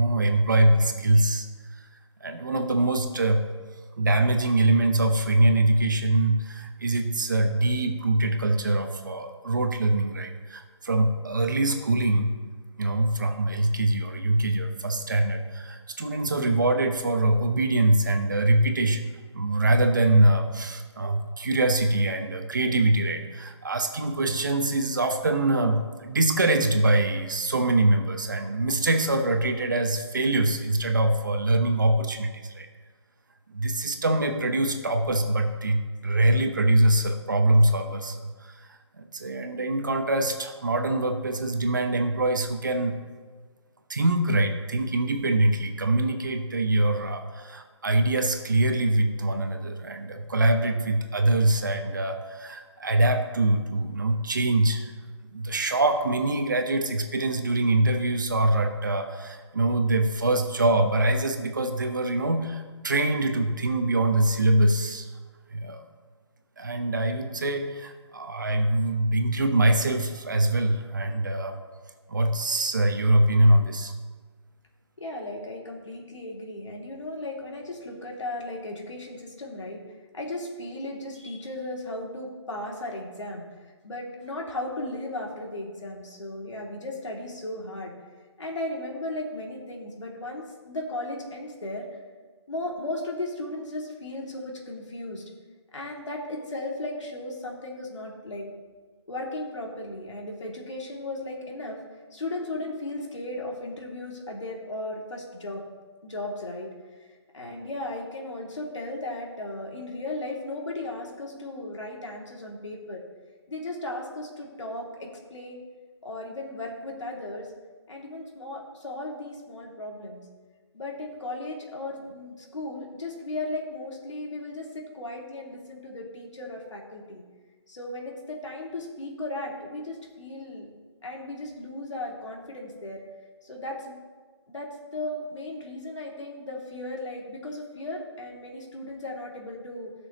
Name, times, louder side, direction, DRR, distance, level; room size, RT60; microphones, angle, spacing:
voice 1, 0.0-1.5 1.7-1.9 2.2-3.4 4.0-12.4 12.8-32.7 33.5-42.9 43.9-54.9 55.3-65.1 65.5-65.9 66.6-71.6 72.1-73.9, right 1 dB, 40° right, 5 dB, 0.9 m, -24 dB
voice 2, 75.0-79.8 80.1-83.4 83.8-87.9 88.4-91.9 92.5-95.2 95.7-98.5 99.1-101.8 102.1-105.6 106.0-106.7 107.3-113.0 113.5-115.6 116.0-117.5 117.9-120.2 120.7-127.2 127.7-130.7 131.0-133.0 133.4-134.0 134.5-139.9, left 1 dB, 85° left, -1 dB, 2.6 m, -36 dB
15.5 x 6.2 x 3.0 m, 1.4 s
hypercardioid pair, 180°, 15 cm